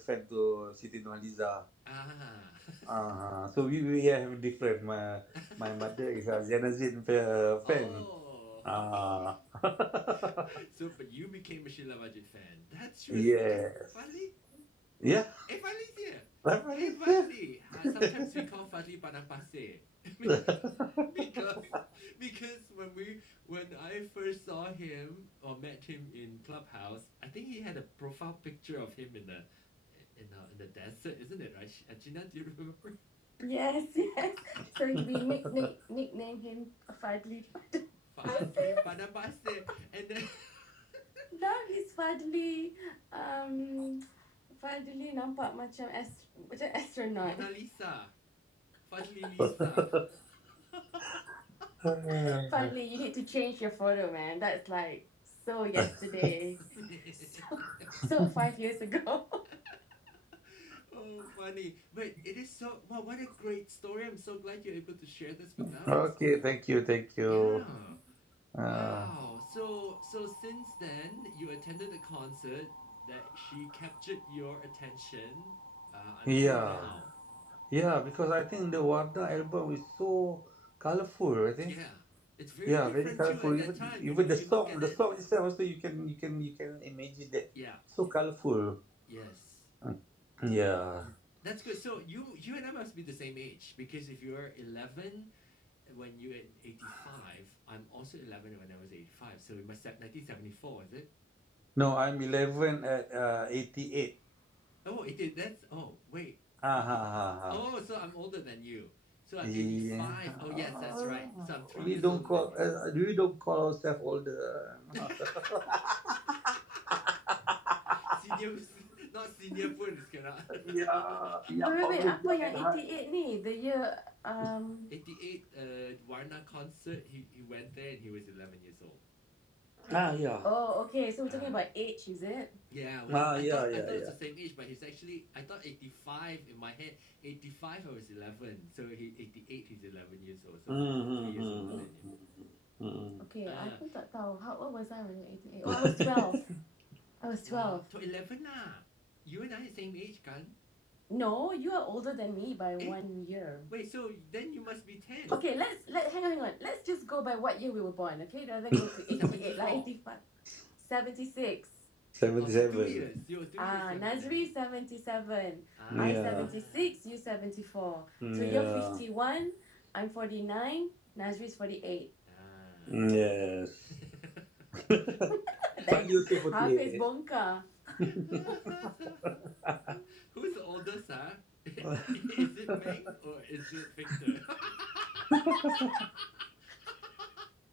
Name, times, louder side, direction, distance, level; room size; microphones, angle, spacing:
voice 1, 0.0-1.6 2.9-5.2 5.6-8.0 8.6-9.4 9.6-10.5 13.1-13.7 15.0-15.5 16.4-17.2 17.8-18.1 20.2-20.4 20.8-21.1 34.9-35.0 35.6-35.7 49.4-50.0 51.0-51.2 51.8-52.7 55.8-55.9 56.2-56.3 57.6-58.5 65.6-67.6 68.5-69.1 76.3-76.9 77.7-80.4 80.8-81.7 82.7-87.4 88.0-88.8 89.8-90.0 90.4-91.1 96.8-97.1 101.8-104.1 106.6-107.6 109.4-110.1 110.5-111.5 111.7-115.1 115.5-116.1 116.4-116.5 116.9-118.4 120.5-122.8 129.8-130.5 133.1-134.1 140.7-142.5 142.8-143.2 145.6-146.6 155.3-155.4 158.7-159.3 160.5-160.7 162.1-163.0 165.9-166.5 168.2-169.0 172.9-173.9 174.7-175.3 175.9-177.0 178.0-178.4 179.2-179.3 179.6-180.0 181.8-182.5 183.7-184.2 185.3-185.5, right 1 dB, 10° right, 0.4 m, -32 dB
voice 2, 1.9-3.0 5.3-6.1 7.6-8.7 8.9-9.3 10.1-13.6 13.9-14.3 15.5-16.2 16.7-20.3 21.1-21.5 21.9-32.9 38.2-41.8 47.2-48.1 48.9-49.8 50.6-51.2 51.6-51.7 56.8-57.4 59.5-59.8 60.4-66.0 67.3-68.2 68.7-75.5 75.9-77.1 81.6-82.0 82.4-84.9 87.5-87.8 89.1-89.7 90.5-90.7 91.4-95.6 95.9-101.0 104.8-106.3 106.7-107.0 107.5-108.9 109.3-112.6 114.9-115.6 116.1-117.0 117.9-121.7 124.9-129.0 131.3-131.6 132.7-142.1 143.4-144.0 147.4-148.8 149.2-150.5 152.8-153.0 153.7-155.3 159.2-159.9 162.4-164.5 165.8-166.9 168.3-168.9 172.3-173.0 173.8-174.6 175.7-175.9 178.0-179.4 180.1-181.4 181.6-181.9 182.1-187.5, left 2 dB, 50° left, 1.0 m, -45 dB
voice 3, 33.4-37.8 38.2-38.8 41.3-44.1 44.6-46.1 46.3-47.5 52.1-55.0 55.5-55.9 56.1-56.5 57.3-57.6 58.1-59.4 121.6-124.9 130.4-132.5 141.7-141.8 143.3-146.3 147.2-147.8 151.1-153.7 155.3-159.9 160.9-161.6 163.6-165.6 166.0-168.0 168.3-169.6 169.9-172.1 175.8-178.0 178.5-178.6 179.9-180.0 185.7-186.0, left 1 dB, 15° left, 0.8 m, -36 dB
sound 1, 68.9-81.1, left 1 dB, 85° left, 1.1 m, -49 dB
3.3 x 3.2 x 3.8 m
head